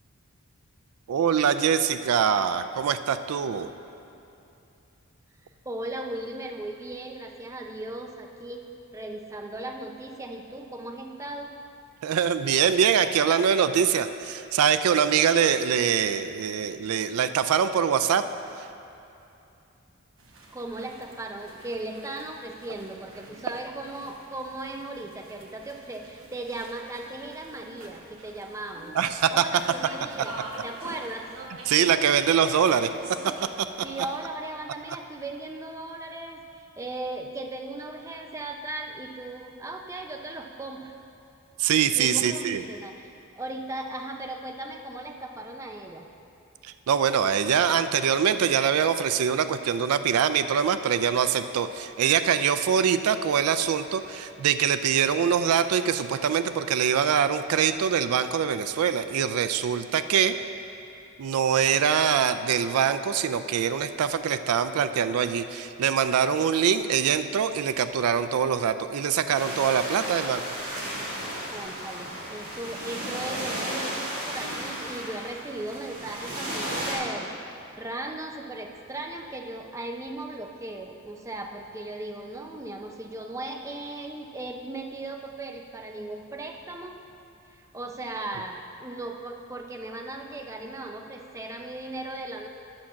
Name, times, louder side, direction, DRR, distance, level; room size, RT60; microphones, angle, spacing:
voice 1, 1.1-3.7 12.0-18.2 18.6-18.7 29.0-29.4 31.7-32.9 33.6-33.7 41.6-42.6 46.6-60.3 61.2-70.4, right 8 dB, 80° right, 11 dB, 0.4 m, -23 dB
voice 2, 5.6-8.7 8.9-11.5 20.5-29.0 29.3-31.5 33.8-41.0 42.0-43.1 43.4-46.1 71.5-87.0 87.5-92.5, right 2 dB, 15° right, 3 dB, 0.5 m, -37 dB
sound 1, 20.2-34.2, right 2 dB, 60° right, 1.2 m, -45 dB
sound 2, 69.3-76.9, right 1 dB, 40° right, 2.3 m, -34 dB
8.9 x 5.7 x 7.2 m, 2.7 s
head